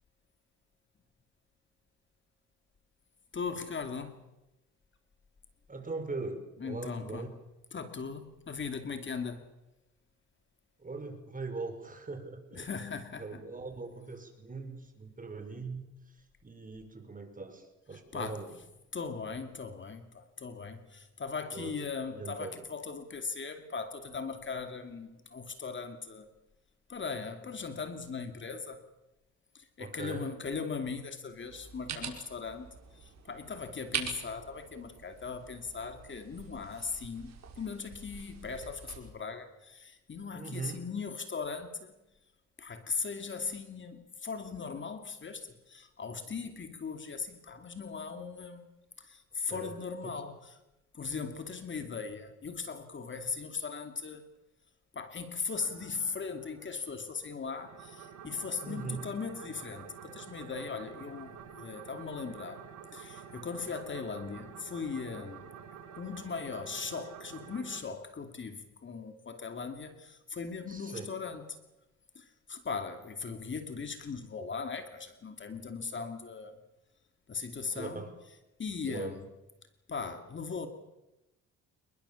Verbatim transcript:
Estou, Ricardo. Então, Pedro, olá, Então, tudo pá, bem? está tudo. A vida, como é que anda? Olha, vai igual. Algo acontece muito, muito trabalhinho. E tu, como é que estás? Estás Pá, ocupado? estou bem, estou bem, pá, estou bem. Estava aqui, Pronto. eh, E estava aqui por então? volta do P C, pá, estou a tentar marcar hum, um restaurante para, eh, para jantarmos na empresa. É, Ok. calhou-me calhou a mim desta vez marcar num restaurante. Pá, e estava aqui a pensar, estava aqui a marcar, estava a pensar que não há assim, pelo menos aqui perto, sabes que eu sou de Braga, e não há aqui assim Uhum. nenhum restaurante, pá, que seja assim fora do normal, percebeste? Há os típicos e assim, pá, mas não há um eh, fora do É. Pois. normal. Por exemplo, para teres uma ideia, eu gostava que houvesse assim um restaurante, pá, em que fosse diferente, em que as pessoas fossem lá e fosse mesmo Uhum. totalmente diferente. Para teres uma ideia, olha, eu eh, estava-me a lembrar, eu quando fui à Tailândia, fui eh, um dos maiores choques, o primeiro choque que eu tive com, com a Tailândia foi mesmo no Sim. restaurante. Repara, e foi o guia turístico que nos levou lá, né? Que a gente não tem muita noção de- da situação. Claro. E, eh, Claro. pá, levou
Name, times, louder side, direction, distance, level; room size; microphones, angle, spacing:
voice 1, 3.3-4.2 6.6-7.3 7.7-9.4 12.5-13.4 18.1-18.4 18.9-26.3 26.9-28.8 29.5-41.9 42.6-50.4 50.9-54.3 54.9-62.6 62.9-65.4 65.9-71.6 72.1-76.6 77.3-78.0 78.6-79.2 79.9-80.7, left 5 dB, 40° left, 2.5 m, -39 dB
voice 2, 5.7-7.3 10.8-12.7 13.2-18.5 21.5-21.8 22.2-22.6 29.8-30.3 40.3-40.8 49.4-49.7 50.0-50.1 58.6-59.1 70.7-71.1 77.7-78.1 78.9-79.2, right 3 dB, 25° right, 5.2 m, -41 dB
sound 1, 31.4-39.0, right 7 dB, 65° right, 5.4 m, -44 dB
sound 2, 55.6-57.0 57.4-67.8, right 8 dB, 85° right, 3.4 m, -49 dB
26.5 x 22.0 x 7.1 m
cardioid pair, 90°, 30 cm